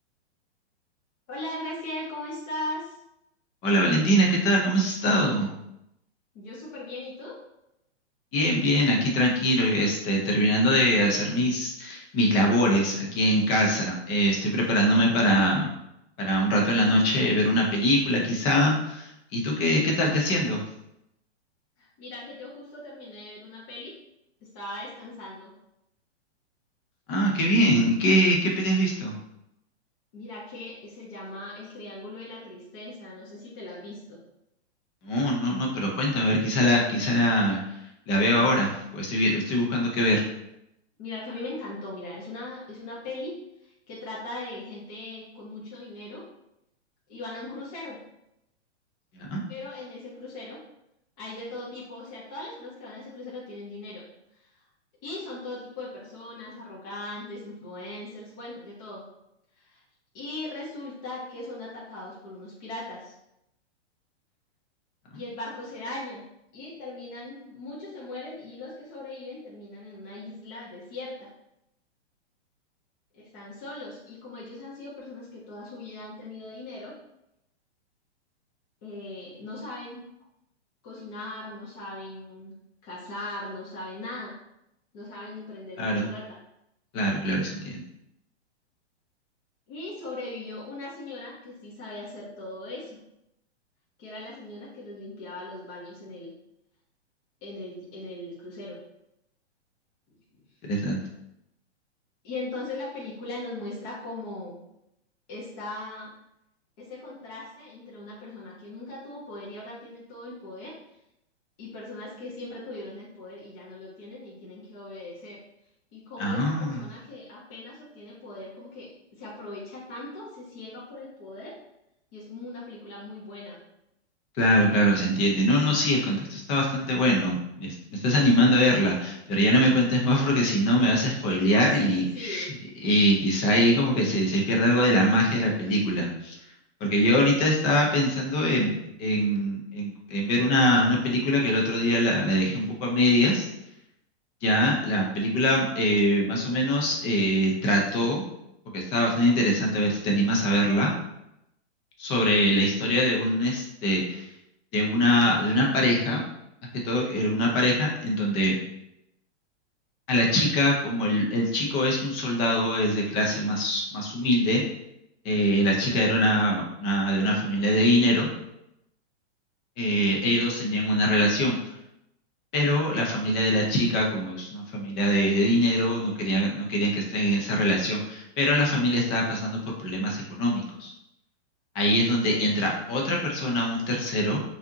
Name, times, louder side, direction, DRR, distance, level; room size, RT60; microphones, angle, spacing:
voice 1, 1.3-3.0 6.3-7.3 21.8-23.9 24.4-25.5 30.1-34.2 41.0-43.3 43.6-46.2 47.1-48.0 49.5-50.6 51.2-54.0 54.3-54.5 55.0-59.0 59.6-59.8 60.1-63.1 65.1-66.2 66.5-71.3 73.1-76.9 78.8-80.0 80.8-82.5 82.8-84.3 84.9-86.4 89.7-93.0 94.0-96.3 97.4-98.8 100.1-100.4 102.2-104.6 105.3-106.1 106.8-110.7 111.6-115.4 115.9-121.5 122.1-123.6 131.5-132.5 182.2-182.5, left 2 dB, 35° left, -6 dB, 1.1 m, -39 dB
voice 2, 3.6-5.5 8.3-15.7 16.2-20.6 27.1-29.1 35.0-37.6 38.1-40.2 49.1-49.4 85.8-86.1 86.9-87.8 100.6-101.0 116.2-116.9 124.4-132.5 132.8-136.4 136.8-143.5 144.4-148.2 148.7-150.9 152.0-154.2 154.7-156.2 156.8-158.6 160.1-164.6 165.2-168.3 169.8-171.6 172.5-180.9 181.7-184.4, equal, 15° left, 0 dB, 0.4 m, -23 dB
4.7 x 2.7 x 2.8 m, 0.84 s
hypercardioid pair, 150°, 34 cm